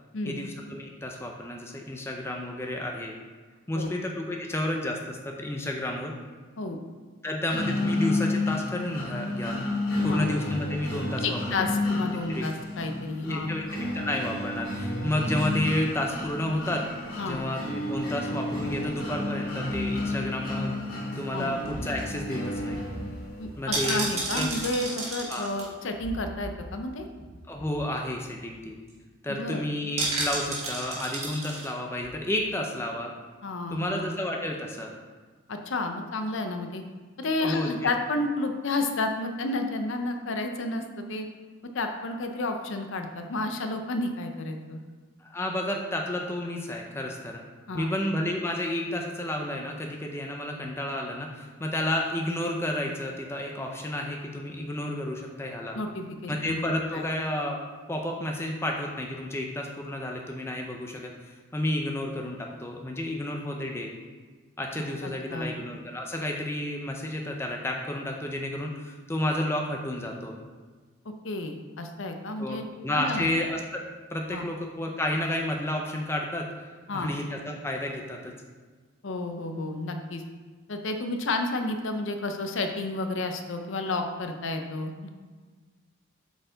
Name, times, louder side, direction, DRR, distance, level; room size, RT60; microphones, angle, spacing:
voice 1, 0.2-3.1 3.7-6.1 7.2-9.6 10.0-11.8 12.3-12.5 13.2-16.8 17.2-20.7 21.2-22.8 23.6-24.1 24.3-24.5 25.3-25.5 27.5-28.8 29.2-33.1 33.7-34.9 37.4-37.9 45.2-47.4 47.7-55.8 56.3-57.6 57.9-63.9 64.6-70.4 72.4-73.8 74.1-76.5 76.9-78.3, left 1 dB, 10° left, 1 dB, 0.5 m, -31 dB
sound 1, 7.5-23.5, left 2 dB, 90° left, 2.2 m, -31 dB
voice 2, 11.2-13.5 17.2-17.4 21.3-21.5 23.4-27.1 29.3-29.6 33.4-34.1 35.5-36.8 37.2-41.3 41.7-44.8 47.7-47.9 55.7-57.0 65.0-65.5 71.2-72.6 72.9-73.3 74.3-74.5 76.9-77.1 79.0-80.2 80.7-85.1, left 2 dB, 65° left, 5 dB, 0.6 m, -31 dB
sound 2, 21.6-26.9 27.2-27.3 27.5-27.8 28.2-28.3 28.5-28.9 30.0-31.7 32.0-32.1, right 2 dB, 30° right, 1.6 m, -33 dB
7.9 x 4.4 x 3.9 m, 1.4 s
head